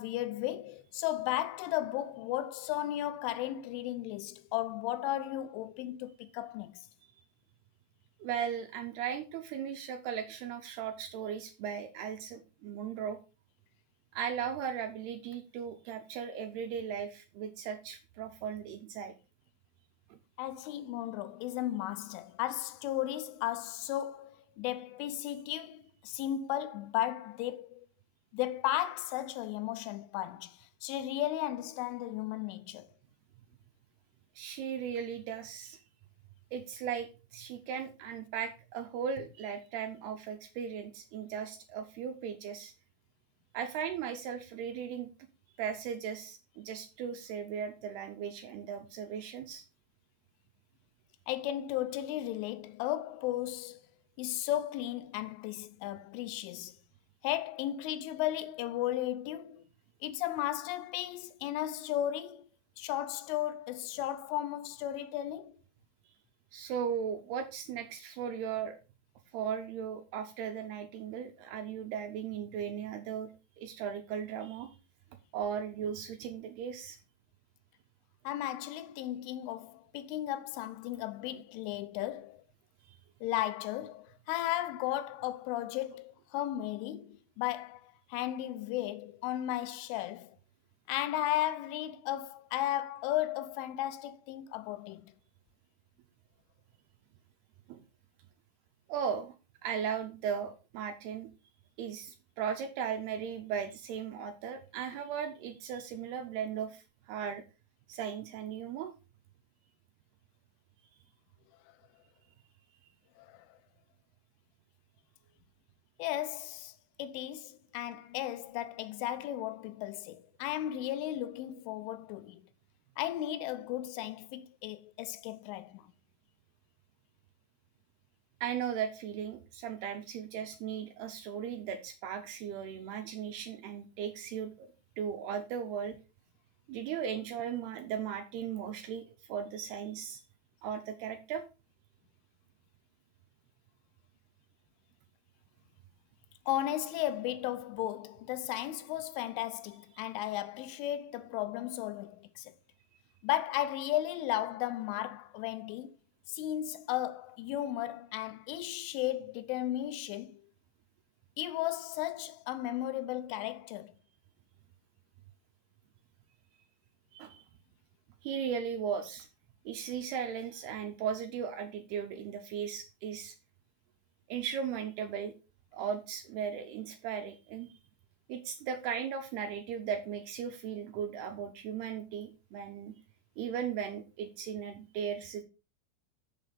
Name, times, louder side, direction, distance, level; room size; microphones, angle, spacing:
voice 1, 0.0-6.9 20.4-27.9 28.3-32.9 51.3-53.8 54.2-56.8 57.2-59.7 60.0-62.4 62.8-65.6 78.2-82.4 83.2-90.3 90.9-95.1 113.2-113.5 116.0-116.7 117.0-122.4 123.0-125.9 146.5-152.6 153.2-156.0 156.3-160.4 161.4-163.9, left 13 dB, 90° left, 3.3 m, -35 dB
voice 2, 8.2-13.2 14.1-19.1 34.4-35.8 36.5-42.7 43.5-45.1 45.6-49.6 66.5-68.8 69.3-73.3 73.6-74.7 75.3-77.0 81.3-81.4 82.9-83.0 97.7-97.8 98.9-99.3 99.6-101.3 101.8-107.4 107.9-108.9 128.4-134.7 135.0-136.0 136.7-140.2 140.6-141.4 167.1-167.4 168.2-169.3 169.7-173.4 174.3-175.3 175.7-177.7 178.3-182.9 183.4-185.4, right 8 dB, 75° right, 2.4 m, -37 dB
7.6 x 7.3 x 5.2 m
omnidirectional pair, 5.5 m